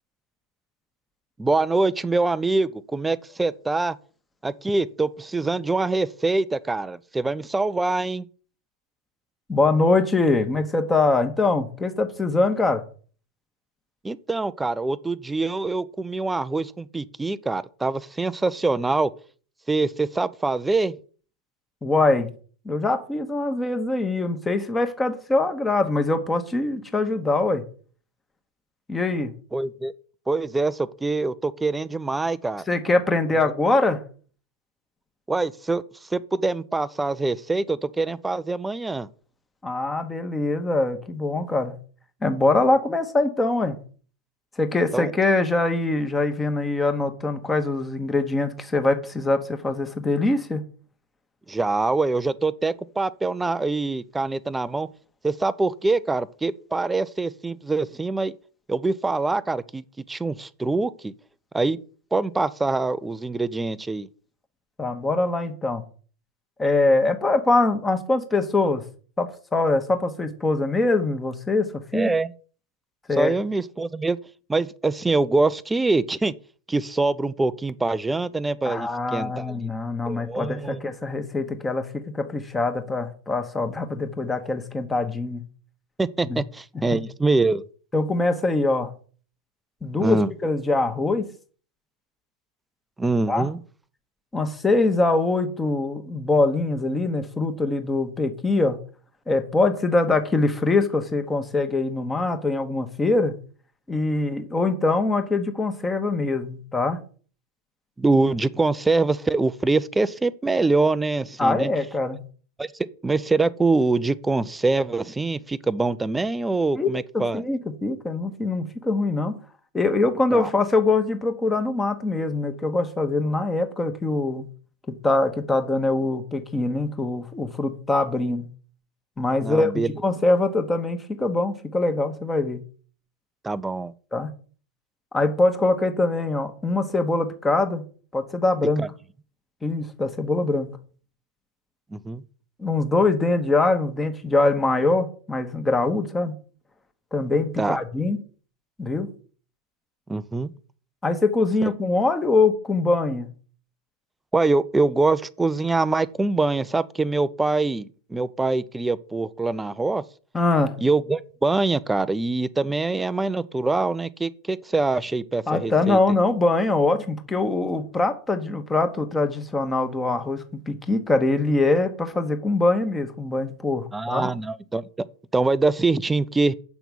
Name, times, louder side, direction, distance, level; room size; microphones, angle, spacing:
voice 1, 1.4-3.9 4.4-8.3 14.0-19.1 19.7-20.9 29.5-29.9 30.3-32.6 35.3-35.8 36.1-39.1 44.9-45.1 51.5-54.9 55.2-58.3 58.7-59.8 60.1-61.1 61.5-61.8 62.1-64.1 71.9-72.3 73.2-74.2 74.5-76.3 76.7-79.7 80.1-80.8 86.0-87.6 90.0-90.3 93.0-93.6 108.0-111.7 112.6-112.7 113.0-117.4 120.3-120.5 129.4-129.9 133.4-133.9 138.8-138.9 141.9-142.2 147.6-147.8 150.1-150.5 151.6-151.7 154.3-160.0 160.8-166.0 173.9-174.8 175.3-176.5, right 3 dB, 10° right, 0.5 m, -24 dB
voice 2, 9.5-12.8 21.8-22.3 22.6-27.6 28.9-29.3 32.7-34.0 39.6-41.7 42.2-43.8 44.6-50.6 64.8-65.8 66.6-68.8 69.2-72.1 73.1-73.3 78.6-85.4 86.3-86.4 86.7-87.0 87.9-88.9 89.8-91.3 93.3-93.5 94.3-98.8 99.3-103.4 103.9-107.0 111.4-112.2 116.7-116.9 117.1-119.4 119.7-124.5 125.0-128.4 129.2-132.6 134.1-134.3 135.1-137.8 138.1-138.8 139.6-140.8 142.6-146.3 147.1-148.2 148.8-149.1 151.0-153.3 160.3-160.7 165.5-174.3, left 2 dB, 10° left, 1.4 m, -23 dB
8.0 x 5.9 x 6.9 m
figure-of-eight pair, 90°, 0 cm